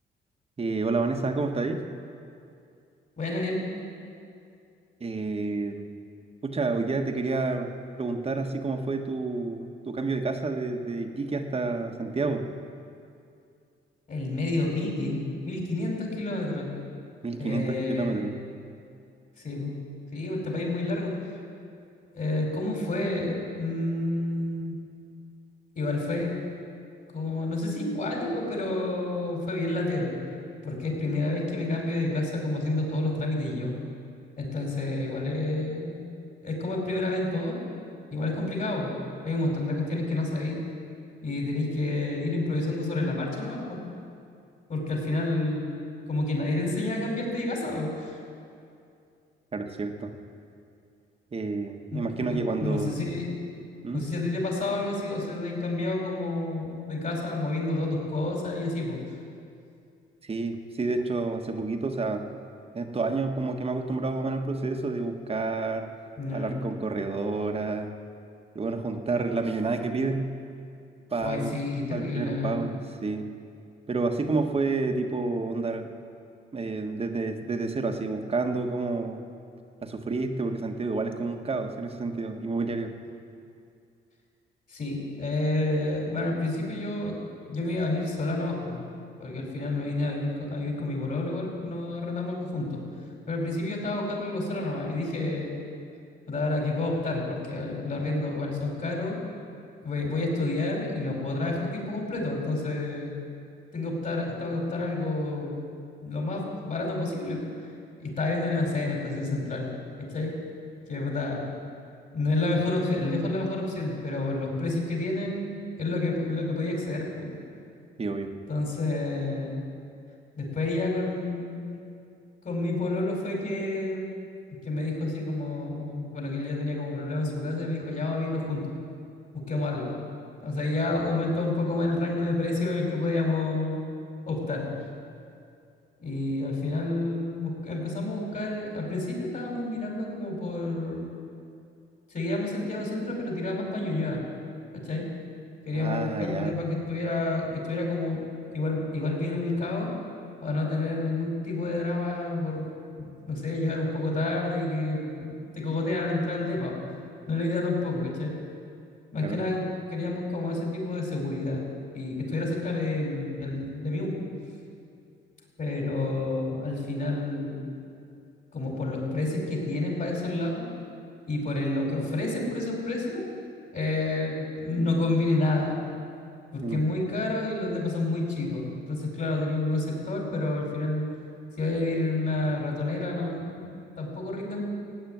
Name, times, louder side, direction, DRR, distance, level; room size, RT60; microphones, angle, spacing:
voice 1, 0.6-1.8 5.0-5.8 6.4-7.7 8.0-12.5 17.2-18.4 49.5-50.1 51.3-52.9 53.8-54.1 60.2-62.3 62.7-65.9 66.3-67.9 68.5-70.3 71.1-71.6 71.9-73.3 73.9-75.9 76.5-79.2 79.8-82.9 118.0-118.3 145.7-146.5 159.2-159.4 176.6-176.8, right 3 dB, 30° right, 5 dB, 1.4 m, -29 dB
voice 2, 3.2-3.6 14.1-16.7 17.4-18.2 19.4-19.8 20.1-21.1 22.1-24.7 25.7-26.3 27.1-30.1 30.6-33.7 34.4-36.0 36.4-37.6 38.1-38.9 39.2-40.6 41.2-43.8 44.7-45.8 46.1-48.2 51.9-53.3 53.9-59.0 66.2-66.6 71.2-72.7 84.7-87.2 87.5-88.8 89.2-92.8 93.3-95.6 96.3-99.2 99.8-103.2 103.7-105.6 106.0-107.7 108.0-109.7 110.0-110.3 110.9-111.4 112.1-115.5 115.8-117.4 118.5-119.6 120.4-121.6 122.4-124.1 124.6-128.7 129.3-129.9 130.4-133.8 134.3-134.7 136.0-141.1 142.1-144.2 144.7-145.1 145.6-148.2 148.5-149.9 150.4-152.7 153.0-156.8 157.3-158.3 159.1-161.6 161.9-164.1 165.6-167.7 168.5-170.7 171.3-173.2 173.7-175.7 176.5-181.1 181.6-184.6, left 2 dB, 45° left, 0 dB, 5.1 m, -29 dB
16.5 x 8.9 x 9.2 m, 2.5 s
cardioid pair, 90°, 20 cm